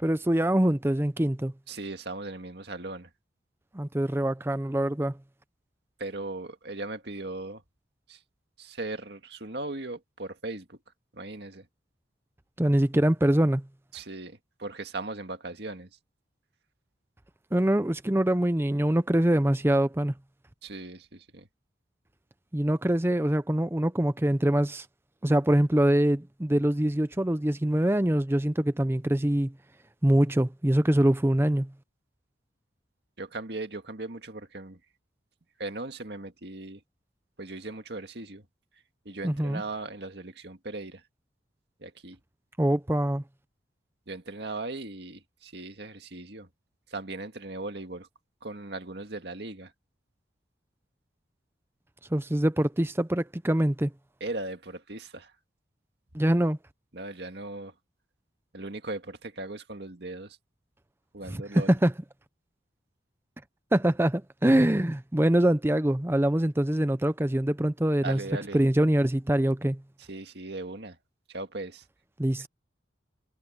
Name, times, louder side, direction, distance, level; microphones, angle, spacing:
voice 1, 0.0-1.5 3.7-5.1 12.6-13.6 17.5-20.1 22.5-24.9 25.2-29.5 30.0-31.7 39.2-39.6 42.6-43.2 52.1-53.9 56.1-56.6 61.3-61.9 63.7-68.2 68.5-69.8 72.2-72.5, right 1 dB, 15° right, 0.6 m, -24 dB
voice 2, 1.7-3.1 6.0-7.6 8.1-8.2 8.6-10.8 11.1-11.6 13.9-15.9 20.6-21.5 33.2-34.8 35.6-36.8 37.4-38.4 39.1-41.0 41.8-42.2 44.1-46.5 46.9-48.1 48.4-49.7 54.2-55.3 56.9-57.7 58.5-60.4 61.1-61.7 68.0-68.6 70.0-71.0 71.3-71.8, right 2 dB, 60° right, 2.0 m, -38 dB
head